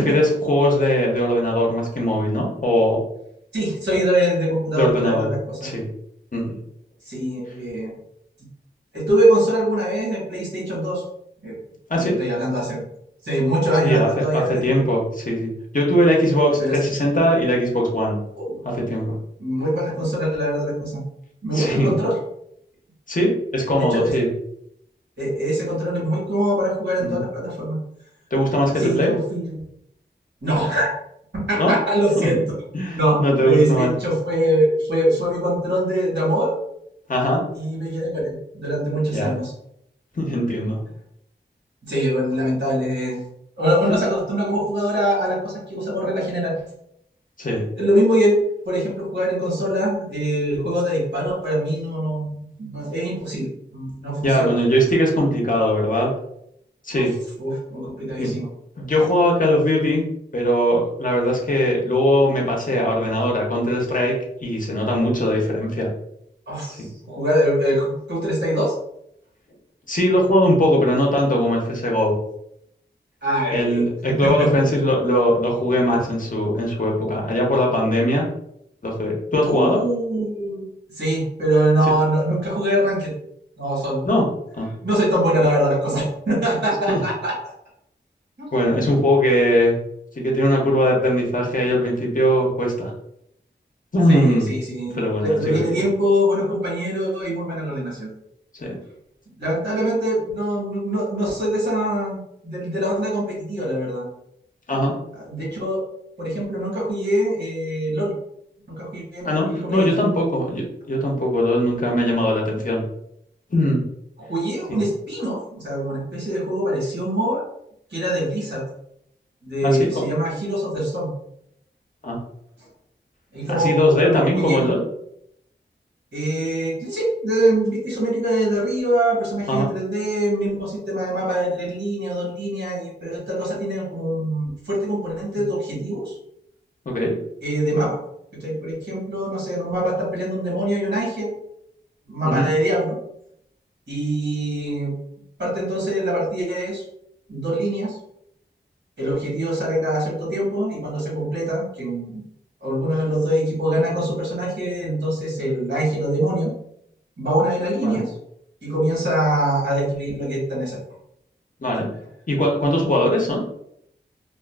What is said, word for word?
¿Prefieres juegos de, de ordenador más que móvil, no? O Sí, soy de, de de computador para todas ordenador, las cosas. sí. Mm. Sí, eh, estuve consola alguna vez en PlayStation dos, eh, Ah, y sí. estoy hablando hace, sí, muchos Sí, años atrás, hace, todavía hace tengo. tiempo, sí, sí. Yo tuve la Xbox Pero sí, trescientos sesenta y la Xbox One, oh, hace tiempo. muy buenas consolas, la verdad, las cosas. Me gusta el Sí, control. sí, es De hecho, cómodo, es- sí. e- ese control es muy cómodo para jugar en todas Mm. las plataformas. ¿Te gusta más que el de Sí, es un Play? feeling. No, ¿No? lo siento. No, No te gusta más. PlayStation fue, fue, fue mi control de, de amor Ajá, y me quedé con él durante muchos ya, años. entiendo. Sí, bueno, lamentable. Uno, uno se acostumbra como jugador a, a las cosas que usa por regla general. Sí, Es lo mismo que, por ejemplo, jugar en consola, eh, juegos de disparos para mí no, no, no- es imposible. No, no ya, con funciona. el joystick es complicado, ¿verdad? Sí. Uf, uf, muy Mi- complicadísimo. Yo jugaba Call of Duty, pero la verdad es que luego me pasé a ordenador, a Counter-Strike, y se nota mucho la diferencia. Sí. Uf, jugar el, el Counter-Strike dos. Sí, lo he jugado un poco, pero no tanto como el C S G O. Ah, es que El, el Global Offensive lo, lo, lo jugué más en su, en su época. Allá por la pandemia lo jugué. ¿Tú has jugado? Uh, sí, pero Sí. no, no- nunca jugué el Ranked. No, son, No. Ah. no soy tan bueno, la verdad, las cosas. Bueno, es un juego que sí que tiene una curva de aprendizaje y al principio cuesta. Sí, Mm. sí, sí. Pero bueno, es Requiere divertido. tiempo, buenos compañeros y muy buena coordinación. Sí. Lamentablemente no, no, no soy de esa de, de la onda competitiva, la verdad. Ajá. De hecho, por ejemplo, nunca jugué eh, LOL. Nunca jugué Ah, no. League of No, yo Legends. tampoco. Yo, yo tampoco. LOL nunca me ha llamado la atención. Mm. Jugué un Sí. spin-off, o sea, como una especie de juego parecido a un MOBA, que era de Blizzard, ¿Ah, sí? de, se Co- llama Heroes of the Storm. Ah. Y fue ¿Así dos D un también muy como el bien. LOL? Eh, sí, de vista isométrica desde arriba, personajes en Ajá. tres D, mismo sistema de mapa de tres líneas o dos líneas, y- pero esta cosa tiene como un fuerte componente de objetivos Ok. eh, de mapa. ¿Cachai? Por ejemplo, no sé, en un mapa están peleando un demonio y un ángel, mapa Ujú. de Diablo, y parte entonces la partida es dos líneas, el objetivo sale cada cierto tiempo y cuando se completa, que alguno de los dos equipos gana con su personaje, entonces el ángel o demonio va a una de las Vale. líneas y comienza a, a destruir lo que está en esa línea. Vale. ¿Y cua- cuántos jugadores son?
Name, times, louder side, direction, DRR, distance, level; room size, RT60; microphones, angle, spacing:
voice 1, 0.0-3.0 4.7-5.3 5.6-5.9 6.3-6.6 11.9-12.2 13.8-18.2 18.6-19.1 21.5-21.9 23.1-24.3 27.0-27.2 28.3-29.1 31.6-31.7 32.2-32.3 32.7-33.9 37.1-37.4 39.1-39.3 40.2-40.8 47.4-47.6 54.2-56.1 56.8-57.2 58.2-58.3 58.8-60.0 60.3-64.2 64.4-65.9 69.9-72.1 73.5-78.3 78.8-79.8 84.0-84.3 84.5-84.7 86.9-87.0 88.5-89.8 90.2-92.9 93.9-94.5 94.9-95.6 98.6-98.8 104.7-104.9 109.2-112.8 113.5-113.9 114.7-114.8 119.6-120.0 122.0-122.2 123.5-124.8 129.5-129.7 135.4-135.5 136.9-137.2 142.2-142.5 157.8-158.0 161.6-161.9 162.3-163.4, equal, 45° left, -1 dB, 0.7 m, -20 dB
voice 2, 3.5-5.6 7.0-7.9 8.9-11.0 11.4-11.5 11.9-12.8 13.2-14.7 16.6-16.8 18.4-18.6 19.4-20.9 21.4-22.2 23.7-24.1 25.2-27.8 28.7-29.6 30.4-30.9 31.3-32.4 33.0-33.2 33.4-36.6 37.5-39.5 41.8-43.2 43.6-46.5 47.8-48.4 48.6-54.5 56.9-57.0 57.4-58.5 66.5-68.7 73.2-73.8 74.2-74.5 79.5-80.7 81.0-83.1 83.6-84.0 84.8-87.5 88.4-88.5 94.1-98.1 99.4-104.1 105.2-105.8 106.2-108.1 108.7-109.9 114.3-117.4 117.9-118.6 119.4-121.1 123.3-124.8 126.1-136.1 137.4-138.0 138.4-141.3 142.1-143.0 143.9-144.9 145.4-146.8 147.3-148.0 149.0-152.2 152.6-156.5 157.2-158.0 158.6-160.8, right 1 dB, 75° right, -5 dB, 1.3 m, -23 dB
2.4 x 2.4 x 2.3 m, 0.74 s
wide cardioid pair, 70°, 19 cm